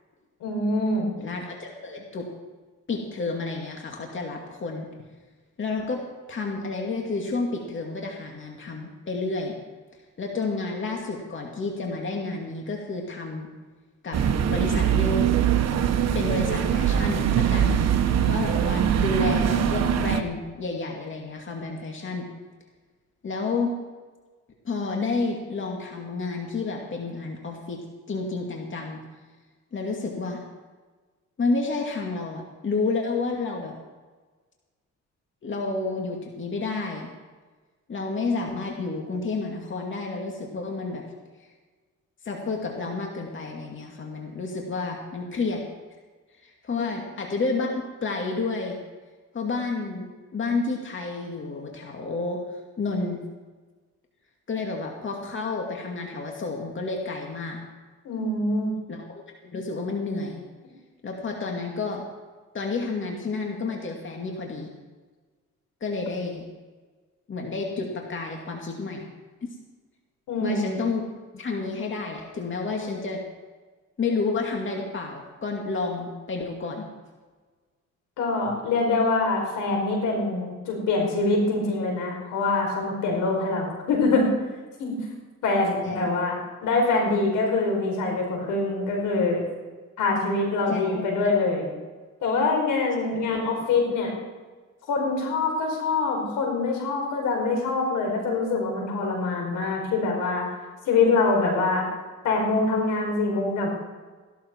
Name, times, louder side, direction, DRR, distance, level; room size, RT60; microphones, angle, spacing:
voice 1, 0.4-1.1 46.8-46.9 58.0-58.7 70.3-70.8 78.2-84.2 84.8-85.0 85.4-86.3 86.6-89.4 90.0-91.7 92.2-94.1 94.9-100.4 100.9-101.8 102.2-103.7, left 3 dB, 90° left, 1 dB, 4.9 m, -24 dB
voice 2, 1.2-2.3 2.9-4.9 5.6-6.0 6.3-9.5 10.2-13.5 14.0-14.2 14.5-15.3 16.1-22.3 23.2-23.7 24.6-27.8 28.1-29.0 29.7-30.4 31.4-33.8 35.4-37.1 37.9-41.0 42.2-45.6 46.4-48.8 49.3-52.4 52.8-53.2 54.5-57.6 58.9-59.0 59.4-60.4 61.0-62.0 62.5-64.7 65.8-66.4 67.3-69.1 69.4-69.6 70.4-71.0 71.3-73.2 74.0-76.9 85.8-86.1 90.7-91.3 93.3-93.4, left 3 dB, 40° left, 1 dB, 2.3 m, -30 dB
sound 1, 14.1-20.2, right 9 dB, 60° right, 1.2 m, -22 dB
16.0 x 12.5 x 4.5 m, 1.4 s
cardioid pair, 90°, 30 cm